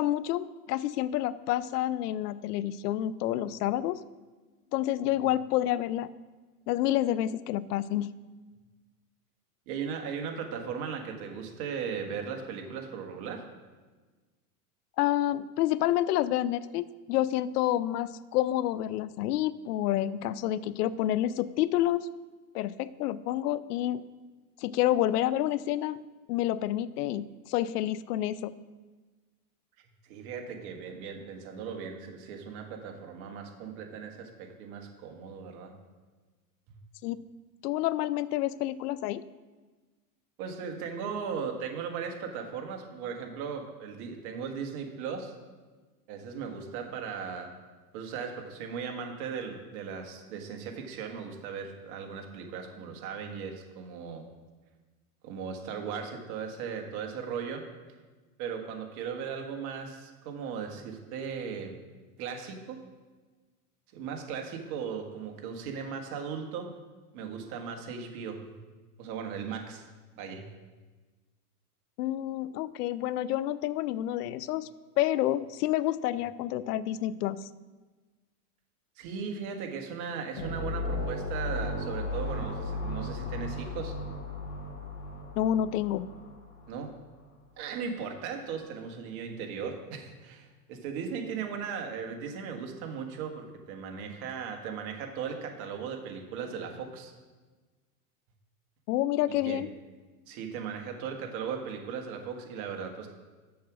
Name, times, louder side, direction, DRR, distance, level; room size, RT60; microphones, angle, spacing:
voice 1, 0.0-4.0 4.7-6.1 6.7-8.1 15.0-22.1 22.5-24.0 24.6-26.0 26.3-28.5 37.0-37.2 37.6-39.2 72.0-74.7 75.0-77.4 85.4-86.1 98.9-99.7, left 13 dB, 80° left, 17 dB, 0.6 m, -29 dB
voice 2, 9.7-13.4 30.1-35.7 40.4-45.3 46.1-47.5 47.9-54.2 55.2-57.6 58.4-61.7 62.2-62.8 63.9-66.7 67.1-68.5 69.0-69.8 70.2-70.4 79.0-83.9 86.7-86.9 87.6-97.1 99.4-99.6 100.3-103.1, right 6 dB, 55° right, 4 dB, 1.6 m, -37 dB
sound 1, 80.4-86.8, left 2 dB, 50° left, 3.1 m, -35 dB
7.2 x 6.0 x 6.1 m, 1.3 s
supercardioid pair, 115°, 46 cm